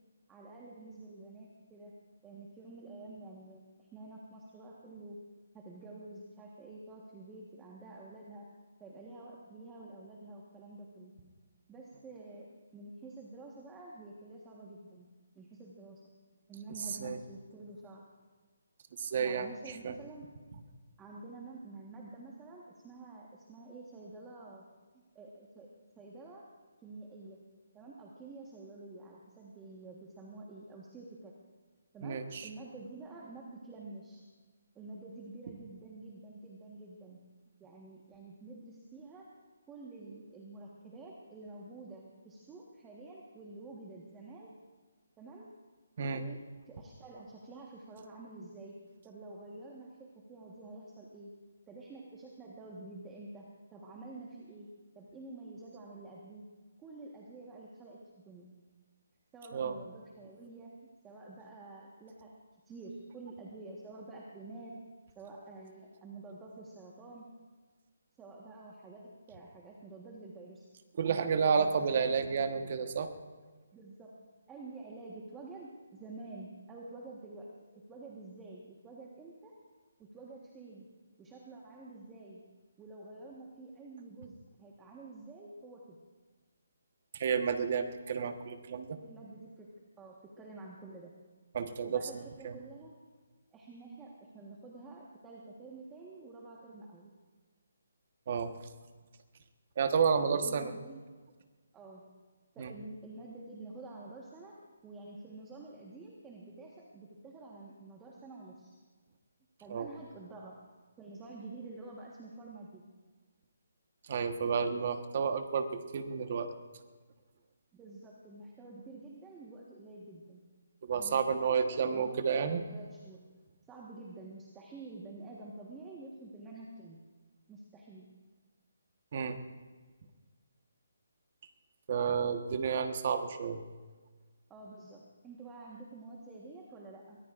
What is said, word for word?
على الاقل بالنسبه للبنات كده، لان في يوم من الايام يعني احنا هنا في مصر بقى كله هتتجوز مش عارفه ايه، تقعد في البيت يبقى عندها اولادها، فيبقى ليها وقت ليها ولاولادها والكلام ده كله. بس آه، من حيث الدراسه بقى هي كليه صعبه جدا. من حيث الدراسه المنهج ازاي؟ نفسه كله صعب. ازاي يعني؟ يعني مش مثلا فاهم. مثلا عندنا من- من مادة مثلا اسمها اسمها ايه صيدلة، آه، ص- صيدلة كيميائية، تمام، أو كيمياء صيدلية على حسب بي- بيسموها ايه، أو سيوتيكال. تمام. ماشي. المادة دي بقى ما بتتلمش. المادة دي كبيرة جدا جدا جدا جدا. يعني يعني بندرس فيها كل ال- المركبات اللي موجودة في السوق حاليا واللي وجدت زمان. تمام. مم. وفي اشكالها شكلها في الفراغ عامل ازاي، طب لو غيرنا الحته فيها دي هيحصل ايه، طب احنا اكتشفنا الدواء الجديد ده امتى، طب عملنا فيه ايه، طب ايه مميزاته عن اللي قبليه. كل الادويه بقى اللي اتخلقت في الدنيا، سواء بقى اه. مضادات حيويه، سواء بقى لا كتير، كل الادويه، سواء بقى كريمات، سواء آه، مضادات للسرطان، سواء بقى حاجات حاجات مضادات للفيروس. كل حاجة لها علاقة ال- بالعلاج يعني وكده صح؟ بالظبط. اي علاج اتوجد زمان او اتوجد دلوقتي، اتوجد ازاي، اتوجد امتى، واتوجد فين، وشكله عامل ازاي، ولو غيرنا فيه اي جزء هيبقى عامل ازاي، هو كده. هي المادة دي يعني بتتكلم عن كل الكلام ده؟ المادة دي بتت... اه بتتكلم عن كل ده. وانتوا بتاخدوها في وبقى سنة الفكرة كام؟ كلها، احنا احنا احنا بناخدها في تالتة ترم تاني ورابعة ترم اول. اه. يعني طبعا على مدار سنة. والمادة دي اه مم. فالمادة دي بناخدها على مدار سنة. ويعني في النظام القديم كانت بتاخد بتتاخد على مدار سنة ونص. اه. فالمنهج اتضغط في النظام الجديد اللي هو بقى اسمه فارما دي. ايوه فبقى المحتوى أكبر بكتير من الوقت. بالظبط، المحتوى كبير جدا والوقت قليل جدا. بيبقى صعب إن هو المحتوى يتلم بيبقى وكده مكتوب يعني. في ثلاث شهور. صعب جدا، مستحيل بني آدم طبيعي يدخل بالمنهج كامل. مستحيل. مم. فالدنيا يعني صعبة شوية. اه بالظبط. انتوا بقى عندكم مواد زي ديت ولا لا؟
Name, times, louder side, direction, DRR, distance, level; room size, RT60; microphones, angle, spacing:
voice 1, 0.3-1.9 2.2-5.2 5.5-8.5 8.8-11.2 11.7-16.0 16.5-18.0 19.2-20.3 21.0-24.6 25.1-25.7 26.0-26.5 26.8-27.4 27.7-31.4 31.9-34.2 34.7-37.2 37.6-39.3 39.7-44.6 45.2-45.5 46.0-48.8 49.0-51.3 51.7-54.7 54.9-56.4 56.8-58.5 59.3-60.7 61.0-62.3 62.6-64.8 65.1-67.3 68.2-70.7 71.1-72.7 73.7-74.2 74.5-79.5 80.0-80.9 81.2-82.4 82.8-86.0 89.0-91.1 91.8-92.9 93.5-97.1 100.2-101.0 101.7-102.1 102.5-104.5 104.8-108.7 109.6-110.6 111.0-112.8 117.7-120.4 120.9-123.2 123.7-127.0 127.5-128.1 134.5-137.2, right 2 dB, 10° right, -2 dB, 1.4 m, -49 dB
voice 2, 19.0-19.5 19.8-19.9 32.0-32.5 46.0-46.2 59.5-59.7 71.0-73.1 87.1-89.0 91.5-92.0 92.4-92.6 98.3-98.5 99.8-100.7 102.6-102.7 109.7-109.9 114.1-116.5 120.8-122.6 129.1-129.4 131.9-133.6, right 6 dB, 40° right, 7 dB, 1.2 m, -31 dB
23.5 x 19.0 x 2.5 m, 1.4 s
hypercardioid pair, 165°, 0 cm